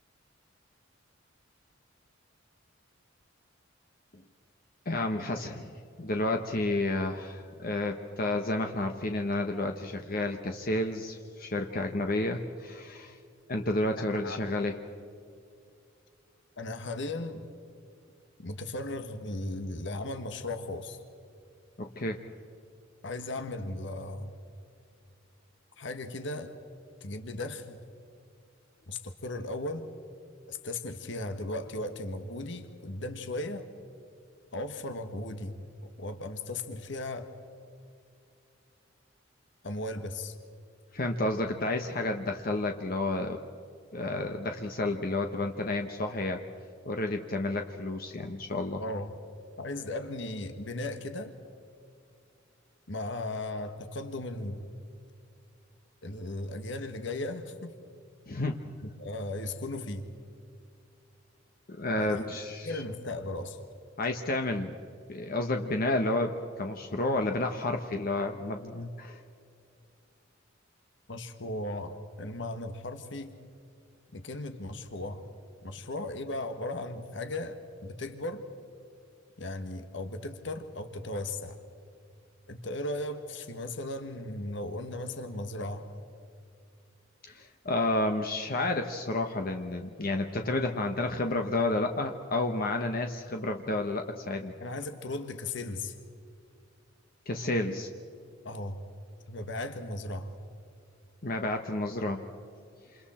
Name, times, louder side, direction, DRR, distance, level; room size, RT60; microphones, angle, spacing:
voice 1, 4.8-13.2 13.5-14.7 21.8-22.2 40.9-43.4 43.9-46.4 46.8-48.8 58.3-58.7 61.7-62.8 64.0-64.7 65.1-69.2 87.3-94.5 97.3-97.9 101.2-102.2, left 2 dB, 50° left, 4 dB, 1.2 m, -31 dB
voice 2, 14.0-14.4 16.6-17.5 18.4-21.0 23.0-24.3 25.8-26.5 27.0-27.8 28.9-29.9 30.5-33.6 34.5-37.3 39.6-40.3 48.8-49.1 49.6-51.4 52.9-54.7 56.0-57.7 59.0-60.1 62.0-62.2 62.6-63.6 71.1-73.3 74.1-75.3 75.6-78.4 79.4-81.6 82.5-85.9 94.6-95.9 98.4-98.8 99.3-100.4, left 2 dB, 65° left, 7 dB, 1.5 m, -36 dB
28.0 x 28.0 x 4.4 m, 2.4 s
head